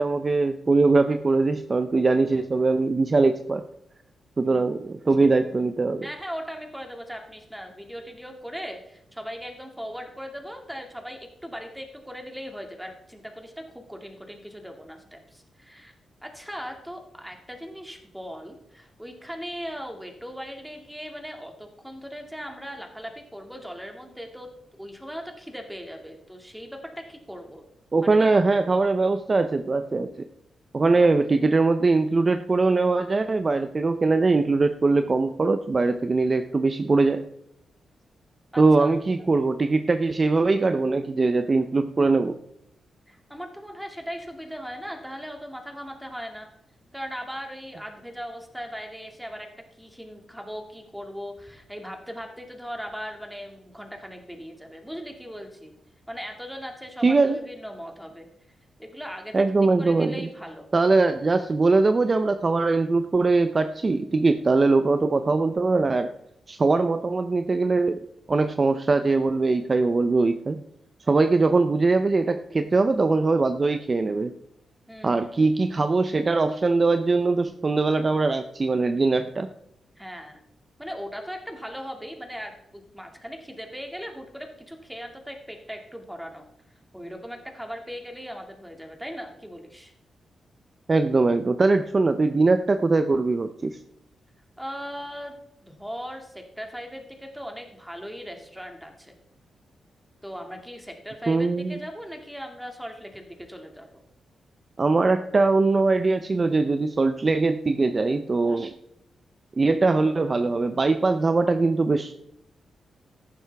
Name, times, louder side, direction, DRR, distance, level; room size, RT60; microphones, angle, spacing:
voice 1, 0.0-3.6 4.4-6.1 27.9-30.1 30.7-37.3 38.6-42.4 57.0-57.4 59.3-60.3 60.7-66.1 66.5-70.6 71.1-74.3 75.0-79.5 90.9-93.8 101.3-101.8 104.8-108.7 109.6-112.1, right 3 dB, 35° right, 9 dB, 0.6 m, -21 dB
voice 2, 6.0-15.9 16.2-27.6 28.0-28.5 38.5-38.9 39.2-39.3 43.1-46.5 46.9-49.5 49.8-55.7 56.1-58.3 58.8-59.4 59.8-60.7 74.9-75.2 80.0-80.4 80.8-86.4 86.9-89.9 94.6-99.2 100.2-104.0, equal, 5° right, 3 dB, 2.1 m, -39 dB
14.0 x 11.5 x 3.4 m, 0.79 s
cardioid pair, 100°, 0 cm